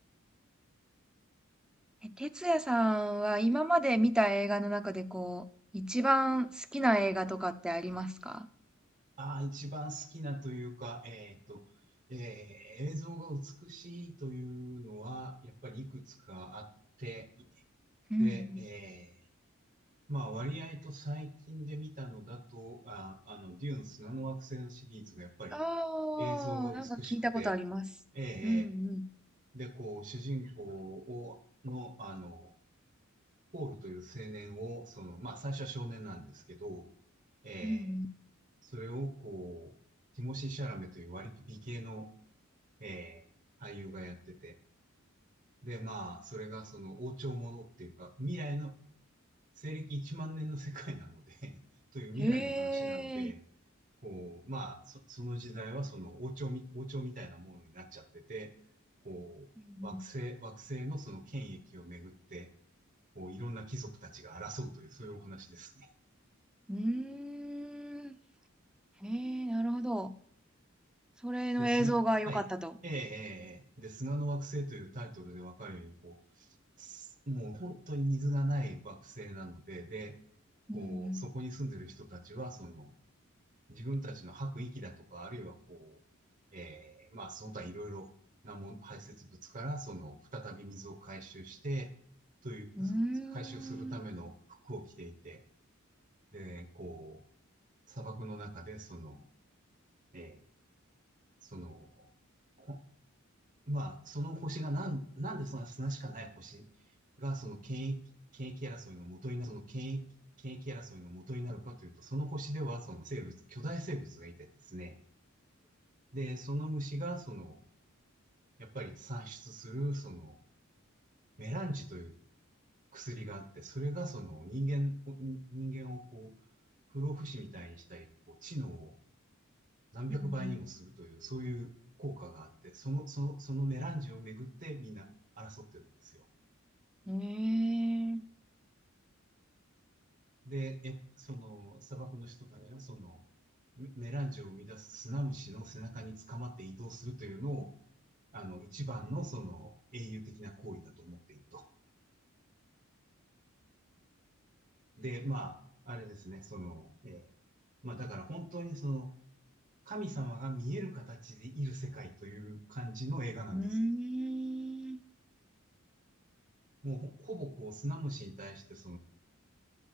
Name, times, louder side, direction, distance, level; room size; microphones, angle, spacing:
voice 1, 2.0-5.4 5.7-8.5 18.1-18.6 25.5-27.9 28.4-29.1 37.6-38.1 52.2-53.3 59.6-60.0 66.7-68.2 69.0-70.1 71.2-72.7 80.7-81.2 92.8-94.0 130.1-130.5 137.1-138.2 163.5-165.0, right 1 dB, 5° right, 0.4 m, -32 dB
voice 2, 9.2-11.6 12.1-16.7 17.0-17.3 18.2-19.2 20.1-25.6 26.2-27.5 28.1-28.7 29.5-31.4 31.6-32.5 33.5-36.9 37.4-37.9 38.6-39.7 40.1-42.1 42.8-43.2 43.6-44.6 45.6-48.7 49.6-51.6 51.9-53.4 54.0-58.5 59.0-59.5 59.8-62.5 63.1-65.9 71.6-71.9 72.3-72.4 72.8-76.5 76.8-80.1 80.7-82.9 83.7-86.0 86.5-88.1 88.4-91.9 92.4-92.9 93.3-95.4 96.3-97.2 97.9-99.2 100.1-100.4 101.4-102.1 102.6-102.8 103.7-106.7 107.2-108.0 108.3-110.1 110.4-115.0 116.1-117.7 118.6-120.4 121.4-122.1 122.9-126.3 126.9-128.9 129.9-131.7 132.0-135.1 135.3-136.2 140.4-143.2 143.8-147.7 148.3-151.6 155.0-155.6 155.8-157.3 157.8-159.1 159.9-163.8 166.8-169.0, right 1 dB, 40° right, 1.1 m, -41 dB
14.5 x 6.3 x 2.4 m
head